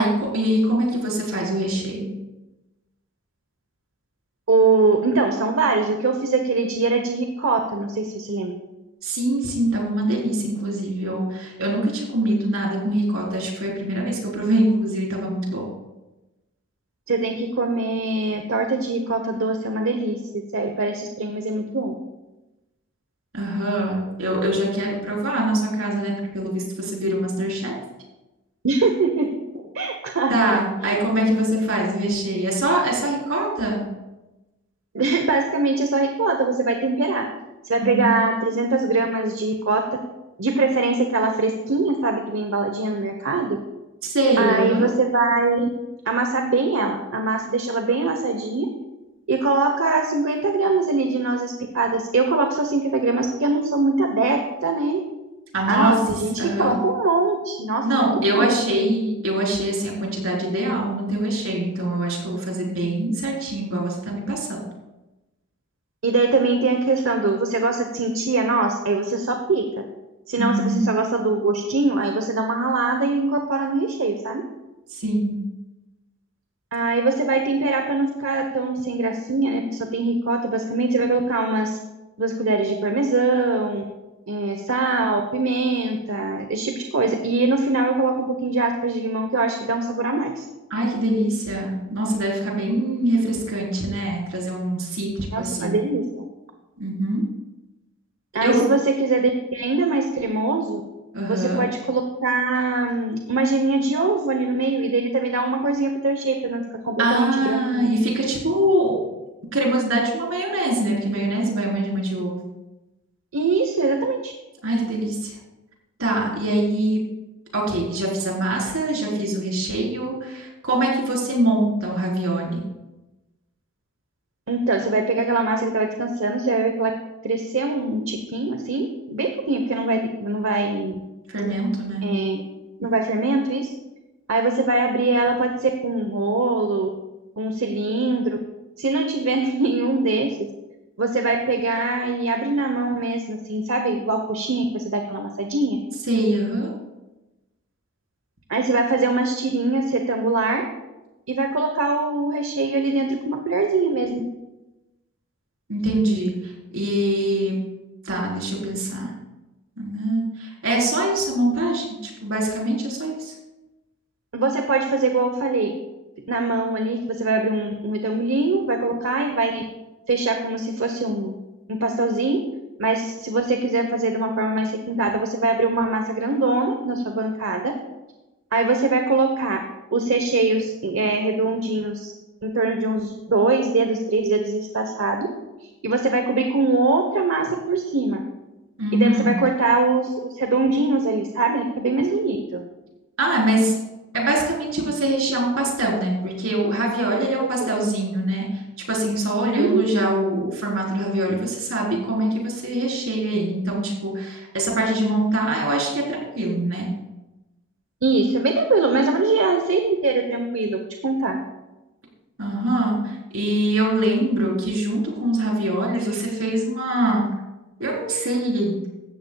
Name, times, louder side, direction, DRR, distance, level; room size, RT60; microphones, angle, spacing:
voice 1, 0.0-2.1 9.0-15.7 23.3-27.7 30.3-33.8 37.8-38.1 44.0-44.9 55.5-56.0 56.4-56.8 57.8-64.6 70.4-70.9 74.9-75.4 90.7-95.8 96.8-97.2 98.4-98.7 101.1-101.6 107.0-109.0 109.5-112.4 114.6-115.4 116.0-117.0 117.5-122.6 131.3-132.1 146.1-146.7 155.7-157.6 158.0-159.1 159.8-163.3 188.8-189.3 193.2-193.7 194.1-198.6 198.9-206.9 212.4-217.2 217.8-218.8, right 1 dB, 90° right, -2 dB, 4.1 m, -23 dB
voice 2, 4.5-8.5 17.1-21.9 28.6-29.3 29.7-30.4 30.8-31.7 34.9-37.2 37.6-39.8 40.4-43.6 44.4-45.7 46.1-48.7 49.3-55.0 55.7-58.8 66.0-69.8 70.3-74.4 76.7-81.8 82.2-83.8 84.3-90.4 95.3-96.3 98.3-100.8 101.3-107.9 113.3-114.3 124.5-126.9 127.2-131.0 132.0-132.4 132.8-133.7 134.3-136.9 137.4-138.4 138.8-140.5 141.0-145.8 148.5-150.6 151.3-154.2 164.3-165.7 166.3-169.6 170.1-171.3 171.7-172.4 172.8-177.7 178.5-179.6 179.9-182.1 182.4-185.3 185.8-188.2 188.9-192.6 197.4-197.5 199.6-199.8 208.0-211.4, right 3 dB, 75° right, 4 dB, 1.0 m, -22 dB
16.0 x 13.5 x 2.3 m, 1.0 s
head